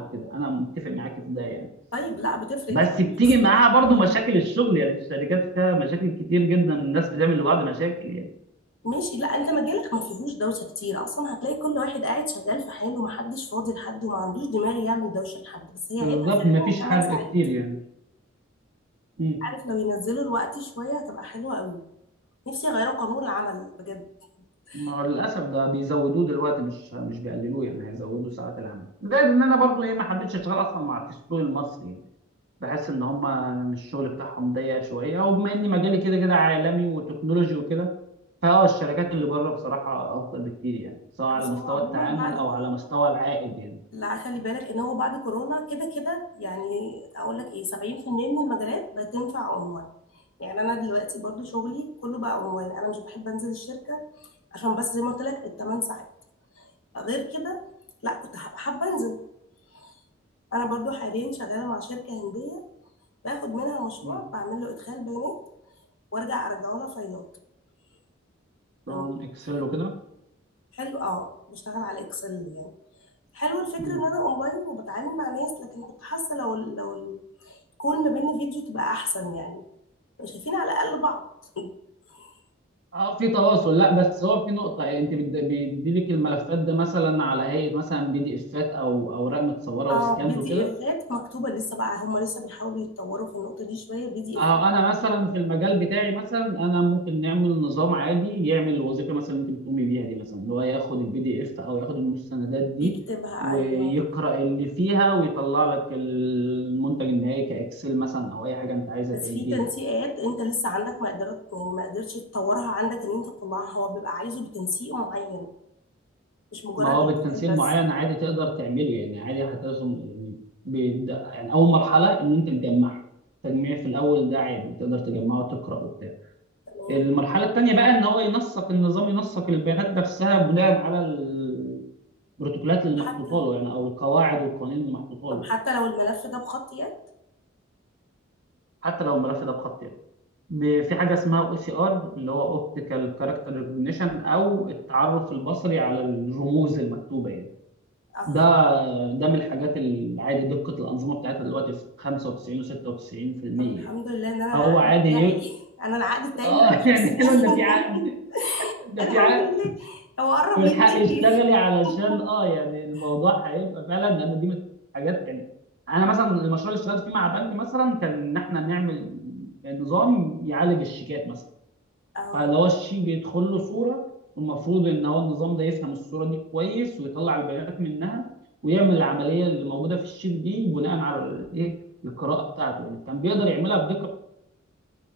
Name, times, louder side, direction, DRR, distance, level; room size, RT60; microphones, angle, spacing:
voice 1, 0.0-1.7 2.7-8.3 16.0-17.8 19.2-19.4 24.7-31.0 31.3-32.0 32.6-37.9 38.4-43.8 64.0-64.2 68.9-69.9 73.8-74.0 82.9-90.7 94.4-102.9 103.4-109.6 116.8-120.4 120.6-122.9 123.4-126.1 126.9-131.8 132.4-135.4 138.8-139.9 140.5-147.5 148.3-153.9 154.5-155.3 156.4-158.1 158.9-159.4 160.5-164.6 164.9-165.4 165.9-171.4 172.3-174.0 174.4-178.3 178.6-181.7 182.0-184.1, right 2 dB, 55° right, 4 dB, 1.3 m, -24 dB
voice 2, 1.9-3.1 8.8-17.3 19.4-21.8 22.5-24.1 24.7-24.9 41.3-42.9 43.9-49.9 50.4-54.1 54.5-56.0 56.9-57.6 58.0-59.2 59.7-59.9 60.5-62.6 63.2-65.4 66.1-67.2 68.9-69.1 70.7-72.7 73.3-77.2 77.4-79.6 80.2-81.2 81.6-81.7 82.1-82.3 89.9-94.4 95.3-95.4 102.8-103.9 109.1-115.5 116.5-117.6 126.7-127.0 133.0-133.4 135.3-137.0 148.1-148.5 153.6-155.5 155.8-156.7 157.1-158.0 158.3-161.3 161.8-162.2 163.0-163.1 172.1-172.4, left 1 dB, 75° left, 4 dB, 1.1 m, -29 dB
10.5 x 4.6 x 2.5 m, 0.79 s
head